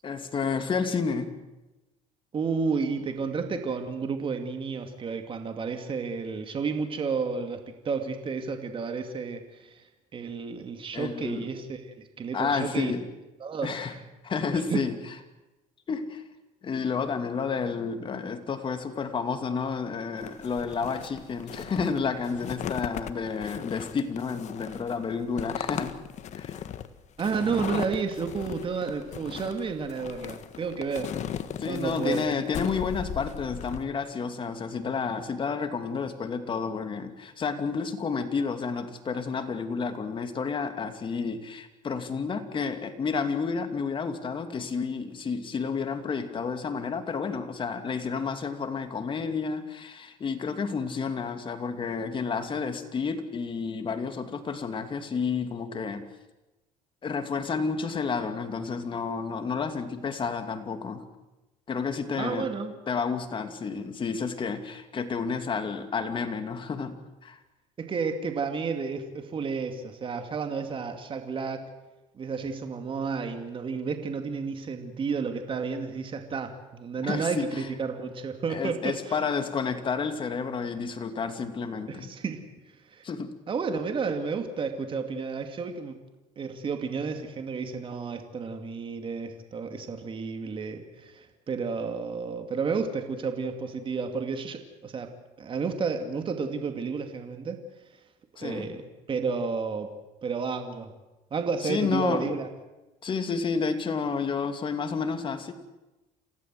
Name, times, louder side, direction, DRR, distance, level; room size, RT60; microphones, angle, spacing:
voice 1, 0.0-1.3 10.9-11.5 12.3-13.1 13.6-13.9 14.2-15.1 15.9-16.2 16.6-26.0 26.4-26.6 27.5-27.9 31.6-56.0 57.0-61.1 61.7-62.5 62.9-67.4 77.0-77.7 78.5-82.1 83.0-83.4 98.4-98.7 101.6-102.3 103.0-105.5, left 5 dB, 35° left, 8 dB, 2.7 m, -30 dB
voice 2, 2.3-9.9 10.1-12.9 13.4-14.0 14.5-14.8 27.2-31.1 31.7-32.2 62.2-62.7 67.8-71.6 72.2-79.2 81.9-82.4 82.9-83.0 83.5-86.0 86.4-95.1 95.4-97.6 98.4-99.9 100.2-100.9 101.3-102.5, right 5 dB, 35° right, 6 dB, 2.5 m, -31 dB
sound 1, 20.2-33.8, left 9 dB, 55° left, 1.5 m, -38 dB
28.0 x 17.0 x 7.8 m, 1.0 s
cardioid pair, 110°, 14 cm